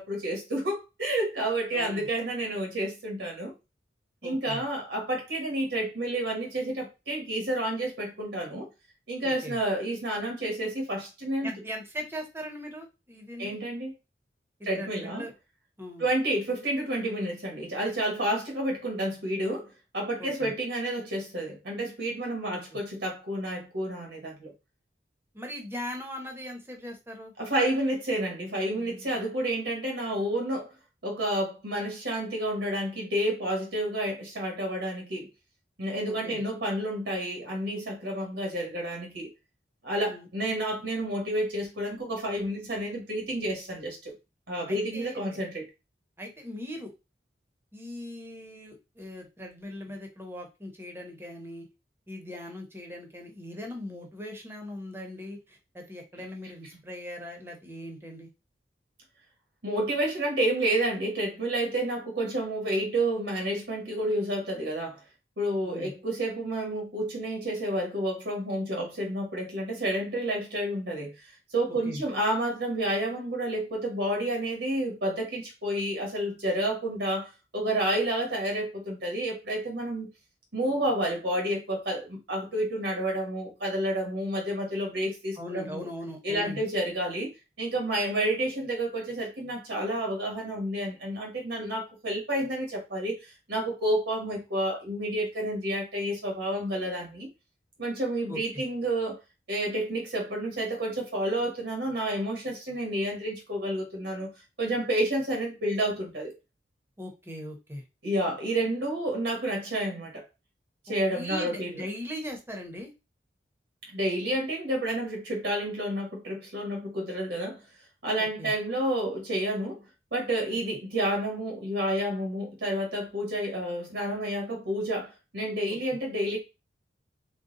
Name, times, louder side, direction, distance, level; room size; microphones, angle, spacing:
voice 1, 0.0-3.5 4.2-8.7 9.1-11.5 13.4-13.9 14.6-15.3 16.0-24.5 27.4-30.7 31.0-35.3 35.8-39.3 39.8-44.1 44.5-45.6 59.6-65.0 65.4-80.1 80.5-85.9 86.2-87.3 87.6-97.3 97.8-99.2 99.5-104.3 104.6-106.3 108.0-110.2 110.9-111.8 113.9-117.6 118.0-119.8 120.1-126.4, right 1 dB, 75° right, 1.4 m, -30 dB
voice 2, 1.7-2.1 4.2-4.6 9.2-9.6 11.4-13.6 14.6-15.3 15.8-16.1 20.2-20.5 22.4-22.6 25.3-27.3 36.1-36.4 40.1-40.3 44.7-45.4 46.2-46.9 47.7-51.7 52.1-58.3 65.6-65.9 71.7-72.0 85.4-86.6 98.3-98.6 107.0-107.8 111.1-112.9 118.2-118.5 125.7-125.8, equal, 15° right, 0.9 m, -40 dB
3.9 x 2.3 x 3.8 m
head